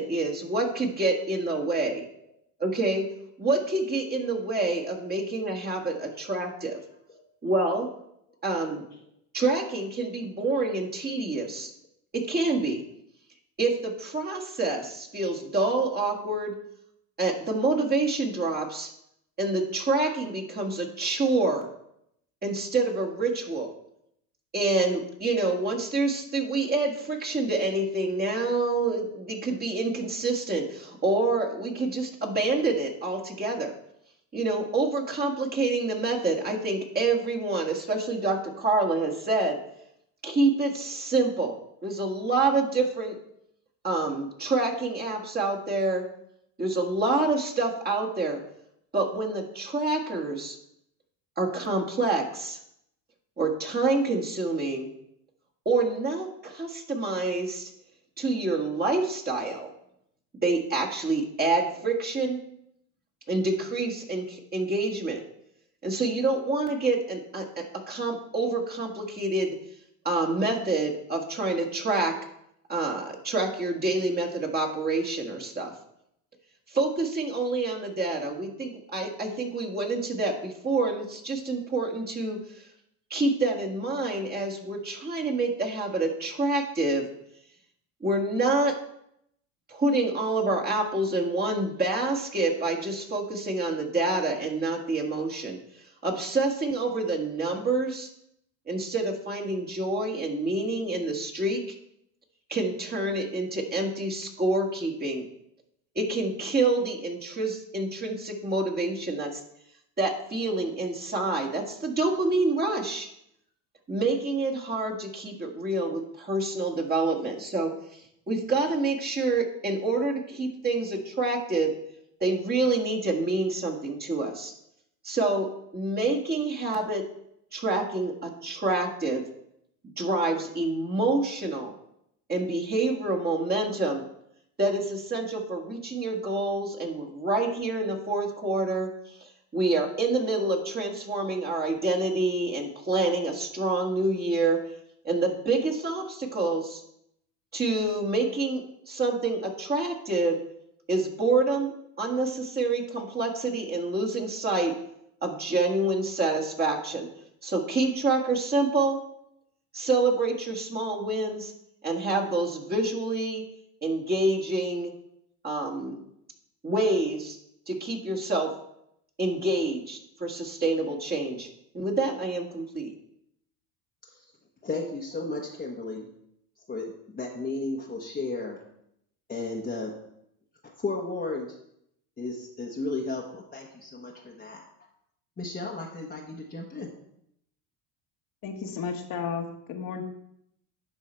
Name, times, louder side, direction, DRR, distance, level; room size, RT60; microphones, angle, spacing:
voice 1, 0.0-2.0 2.6-3.1 3.4-6.8 7.4-7.9 8.4-8.8 9.3-11.7 12.1-12.8 13.6-16.5 17.2-18.9 19.4-21.7 22.4-23.7 24.5-33.7 34.3-39.6 40.2-41.6 41.8-43.1 43.8-46.0 46.6-48.4 48.9-50.6 51.4-52.6 53.4-54.9 55.7-57.7 58.2-59.7 60.4-62.4 63.3-65.2 65.8-67.5 67.9-69.6 70.1-72.1 72.7-75.7 76.7-82.4 83.1-87.1 88.0-88.7 89.7-95.6 96.0-98.1 98.7-101.6 102.5-105.2 106.0-109.4 110.0-113.1 113.9-117.7 118.3-121.7 122.2-124.5 125.0-127.0 127.5-129.2 130.0-131.7 132.3-134.0 134.6-138.9 139.5-144.6 145.0-146.8 147.5-150.4 150.9-151.7 152.0-154.7 155.2-157.1 157.4-159.0 159.7-161.5 161.8-163.4 163.8-164.9 165.4-166.0 166.6-167.4 167.7-168.5 169.2-171.5 171.7-172.9, right 2 dB, 20° right, 0 dB, 1.8 m, -27 dB
voice 2, 174.6-176.1 176.7-178.6 179.3-180.0 180.6-181.6 182.2-184.6 185.4-186.9, left 3 dB, 20° left, -1 dB, 1.2 m, -34 dB
voice 3, 188.4-190.0, left 6 dB, 50° left, 3 dB, 1.4 m, -33 dB
11.5 x 4.8 x 4.4 m, 0.74 s
supercardioid pair, 110°, 43 cm